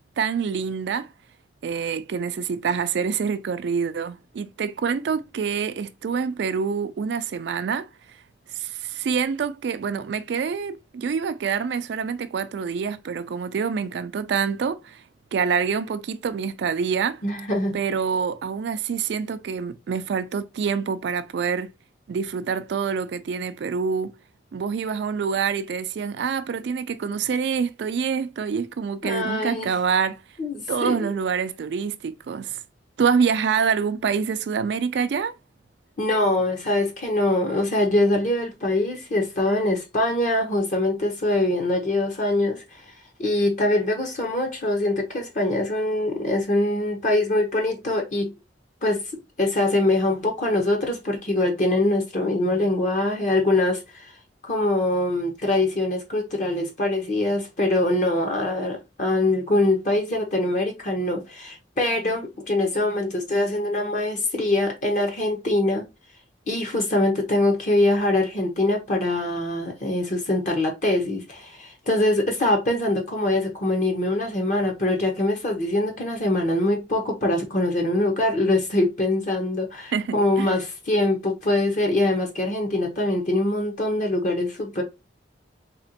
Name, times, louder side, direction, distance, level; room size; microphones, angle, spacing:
voice 1, 0.2-1.1 1.6-8.2 8.5-15.0 15.3-17.2 17.7-21.7 22.1-24.1 24.5-30.2 30.7-32.6 33.0-35.4 79.9-80.5, right 6 dB, 65° right, 0.3 m, -26 dB
voice 2, 17.2-17.7 29.0-29.7 30.4-31.1 36.0-42.8 43.2-48.3 48.8-49.0 49.4-54.1 54.4-65.8 66.5-84.8, left 1 dB, 40° left, 0.8 m, -23 dB
4.2 x 2.9 x 2.7 m
head